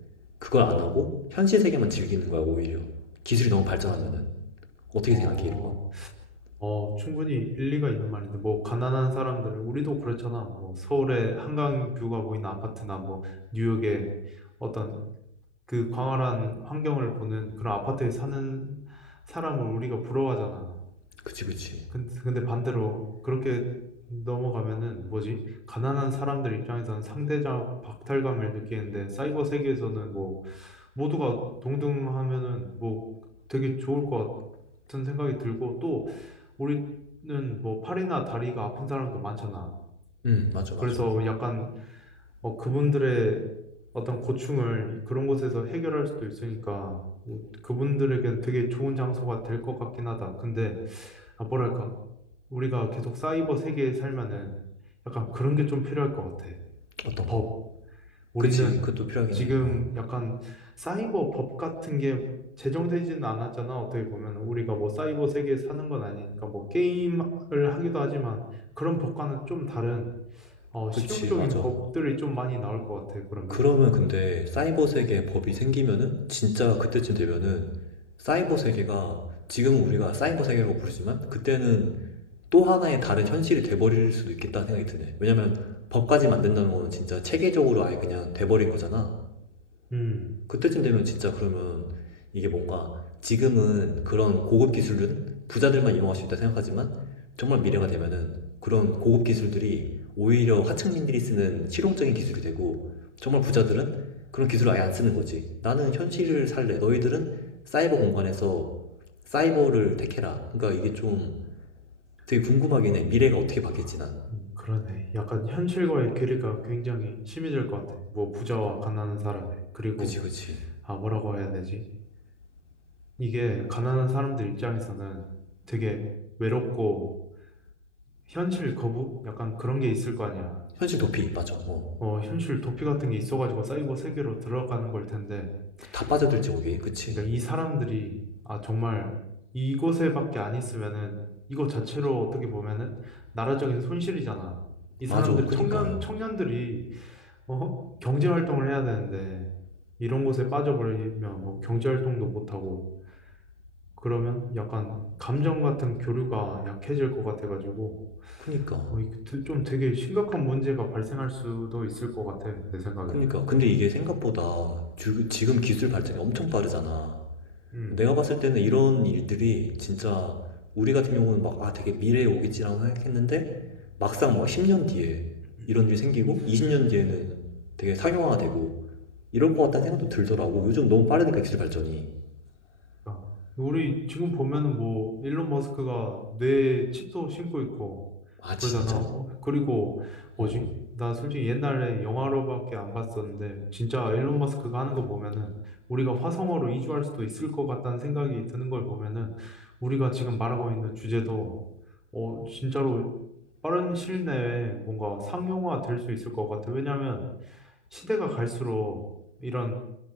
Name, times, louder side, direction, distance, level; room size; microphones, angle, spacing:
voice 1, 0.4-2.9 3.3-4.3 4.9-5.8 21.3-21.8 40.2-40.9 57.0-57.4 58.4-59.8 70.9-71.6 73.5-77.7 78.2-79.2 79.5-82.0 82.5-89.1 90.5-91.9 92.3-92.9 93.2-97.1 97.4-98.4 98.6-102.8 103.2-104.0 104.3-107.4 107.7-108.7 109.3-111.4 112.3-114.2 120.0-120.6 130.8-131.9 135.9-137.2 145.1-145.9 158.4-159.0 163.1-167.2 167.9-170.4 170.8-173.5 174.0-175.2 175.7-177.4 177.8-178.8 179.3-182.1 188.4-189.1 190.4-190.6, left 4 dB, 75° left, 5.2 m, -24 dB
voice 2, 3.9-4.2 5.1-6.1 6.6-15.0 15.7-20.8 21.9-23.6 24.1-33.0 33.5-34.3 34.9-36.8 37.2-39.7 40.8-42.0 42.4-43.4 43.9-47.0 47.2-51.9 52.5-54.5 55.0-56.6 57.3-57.5 58.3-58.8 59.3-62.2 62.6-68.4 68.8-70.1 70.4-73.6 89.9-90.3 114.3-120.2 120.5-121.8 123.2-125.2 125.6-126.1 126.4-127.1 128.3-130.6 132.0-135.5 135.8-136.1 137.1-138.2 138.4-139.1 139.5-141.2 141.5-144.6 145.0-147.7 148.0-149.5 150.0-152.8 153.1-153.2 154.0-157.9 158.2-158.5 158.9-163.2 167.7-168.0 175.6-175.7 183.1-183.2 183.6-188.0 188.6-190.7 190.9-195.5 195.9-201.6 202.1-203.1 203.6-207.2 207.5-209.0 209.4-209.7, left 1 dB, ahead, 5.1 m, -29 dB
30.0 x 25.0 x 4.8 m
figure-of-eight pair, 125°, 35 cm